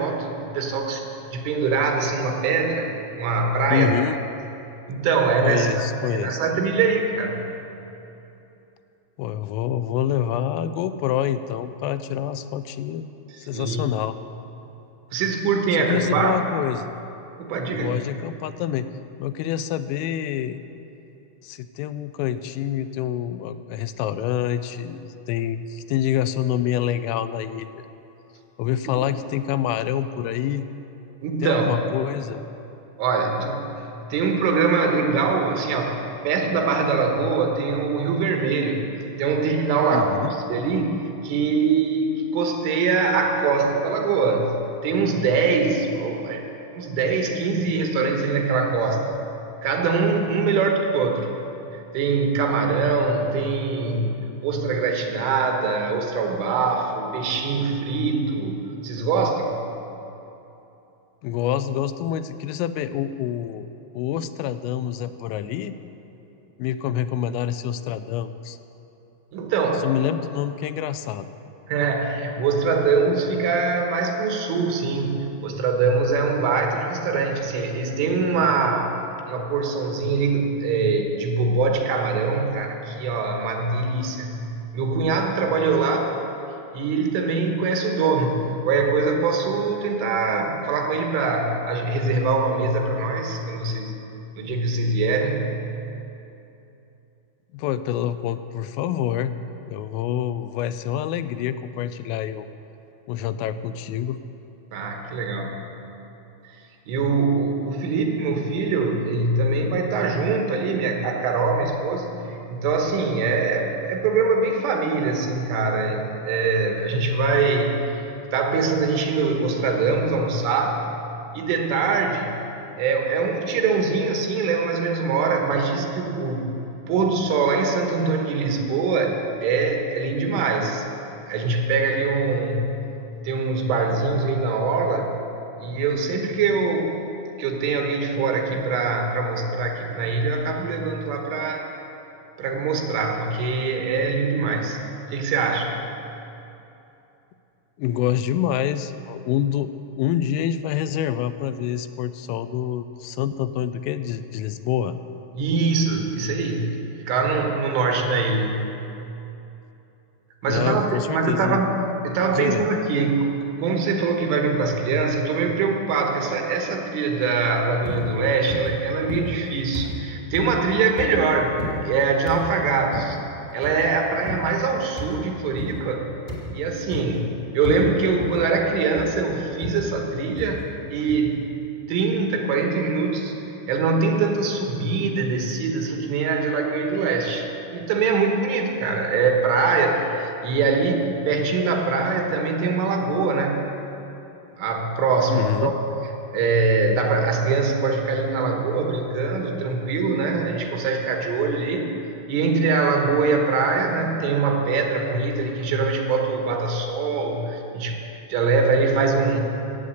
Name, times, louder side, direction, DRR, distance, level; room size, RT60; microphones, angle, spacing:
voice 1, 0.0-2.9 3.2-3.9 4.9-5.7 6.1-7.4 13.5-13.9 15.1-16.4 17.4-17.9 31.2-31.7 33.0-33.7 34.1-38.8 39.2-46.5 46.7-49.2 49.6-51.3 51.9-59.6 69.3-69.9 71.7-79.0 79.3-84.3 84.7-86.2 86.7-93.9 94.4-95.6 104.7-105.7 106.9-120.8 121.3-122.4 122.8-126.6 126.9-130.9 131.3-132.8 133.2-135.2 135.6-137.0 137.4-141.7 142.4-144.8 145.1-145.7 155.4-158.8 160.4-171.6 171.9-173.2 173.5-176.1 176.5-181.4 181.9-183.3 183.7-193.6 194.6-201.9 202.3-208.0 208.3-209.4, right 4 dB, 75° right, 3 dB, 3.5 m, -23 dB
voice 2, 3.7-4.2 5.4-6.4 9.2-13.1 13.5-14.2 15.8-16.9 17.7-18.9 19.2-20.6 21.4-27.8 28.6-30.7 31.4-32.4 39.9-40.3 61.2-63.7 63.9-65.7 66.6-68.6 69.8-71.3 97.5-99.3 99.7-102.5 103.1-104.2 147.8-149.7 150.0-155.0 160.5-161.6 162.3-162.6 195.3-195.7, left 10 dB, 85° left, 12 dB, 3.2 m, -26 dB
sound 1, 167.8-168.1 168.5-168.8 169.1-169.5 169.7-169.9 170.3-170.6 171.0-171.2 171.6-171.8 172.3-172.5 172.9-173.2 173.6-173.8 174.3-174.5 175.0-175.2 175.6-175.8 176.3-176.6 176.9-177.2 177.6-177.8 178.2-178.5 178.9-179.2 179.6-179.8 180.4-180.6 181.1-181.2, left 1 dB, 50° left, 0.5 m, -31 dB
16.0 x 8.2 x 7.8 m, 2.9 s
omnidirectional pair, 5.9 m